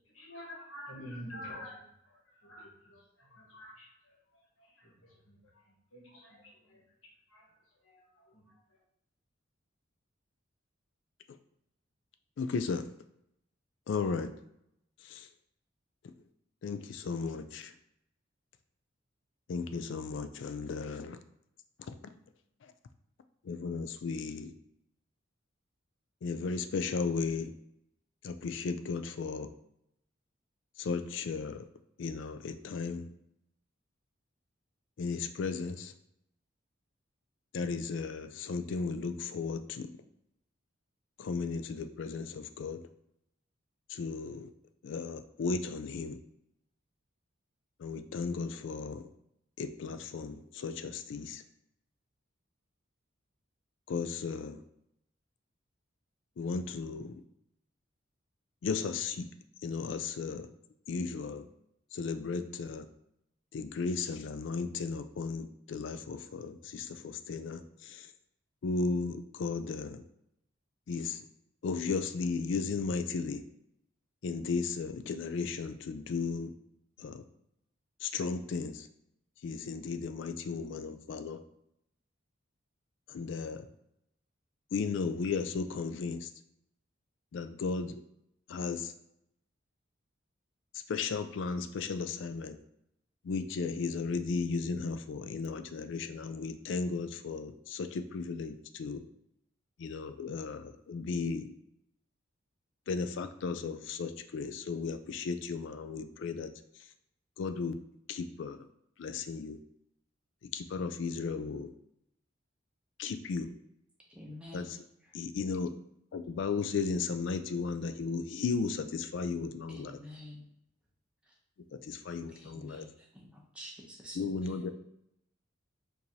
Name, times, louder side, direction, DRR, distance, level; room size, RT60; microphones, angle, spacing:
voice 1, 0.1-5.6 5.9-6.8 7.3-7.5 7.8-8.6, equal, 90° left, -2 dB, 1.2 m, -49 dB
voice 2, 12.4-12.8 13.9-14.3 15.0-15.3 16.6-17.7 19.5-21.2 21.9-22.1 22.6-22.7 23.4-24.5 26.2-27.5 28.2-29.5 30.8-31.7 32.0-33.1 35.0-35.9 37.5-39.9 41.2-42.8 43.9-44.5 44.8-46.2 47.8-49.1 49.6-51.4 53.9-54.6 56.4-57.2 58.6-59.3 59.6-60.5 60.9-61.5 61.9-62.9 63.5-68.1 68.6-70.0 70.9-71.2 71.6-73.4 74.2-76.5 77.0-77.2 78.0-78.9 79.4-81.4 83.1-83.6 84.7-86.3 87.3-88.0 88.5-88.9 90.7-92.6 93.2-99.0 99.8-101.6 102.9-106.9 107.4-107.8 108.1-108.7 109.0-109.6 110.5-111.7 113.0-113.5 114.5-114.8 115.1-115.7 116.1-120.0 121.8-122.9 124.1-124.7, left 4 dB, 65° left, 9 dB, 0.3 m, -35 dB
voice 3, 114.2-114.7 119.8-120.4 122.5-122.9 123.5-124.2, left 1 dB, 5° right, -2 dB, 0.7 m, -47 dB
4.5 x 2.7 x 2.7 m, 0.78 s
head